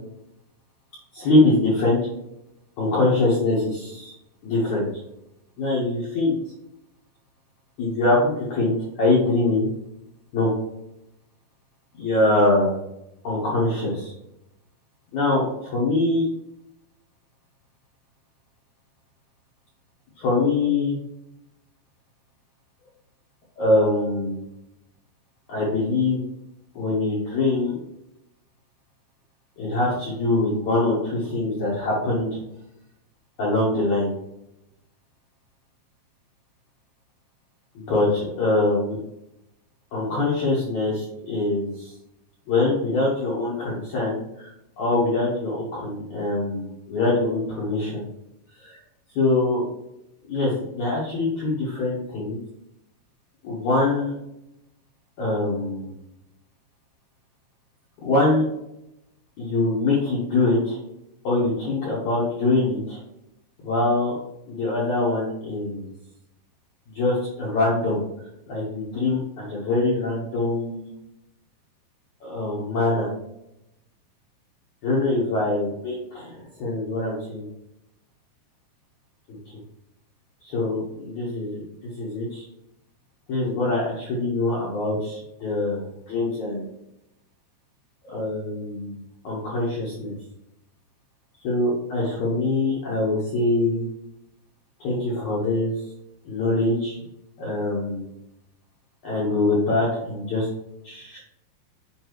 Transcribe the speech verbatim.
sleep is different, unconsciousness is different. Now, if you faint, if you happen to faint, are you dreaming? No, you're unconscious. Now, for me, for me, um, I believe when you dream, it has to do with one or two things that happened along the line. But um, unconsciousness is when, without your own consent or without your own con- um, without your own permission. So yes, they're actually two different things. One, um, one you make it do it, or you think about doing it, while the other one is just a random, like you dream at a very random uh, manner. I don't know if I make sense of what I'm saying. Okay. So this is this is it. This is what I actually know about the dreams and um, unconsciousness. So as for me, I will say thank you for this knowledge, um, and we will be back in just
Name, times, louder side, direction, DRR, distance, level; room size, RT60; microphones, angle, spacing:
voice 1, 1.1-2.0 2.8-4.1 4.4-4.9 5.6-6.3 7.8-9.7 10.3-10.5 12.0-12.7 13.2-14.1 15.1-16.3 20.2-21.0 23.6-24.4 25.5-26.2 26.7-27.7 29.6-32.4 33.4-34.1 37.7-39.0 39.9-41.9 42.5-44.5 44.8-48.1 48.6-48.8 49.1-49.6 50.3-52.4 53.4-54.1 55.2-55.9 58.0-58.4 59.4-60.8 61.2-63.0 63.6-64.1 64.5-65.9 66.9-68.0 68.5-70.9 72.2-73.1 74.8-77.5 80.4-81.6 82.0-82.4 83.3-86.7 88.1-89.0 89.2-90.1 91.4-93.8 94.8-95.7 96.2-97.0 97.4-98.0 99.0-100.5 100.8-101.2, left 2 dB, 80° left, -6 dB, 1.7 m, -23 dB
7.7 x 4.6 x 3.1 m, 0.83 s
omnidirectional pair, 5.8 m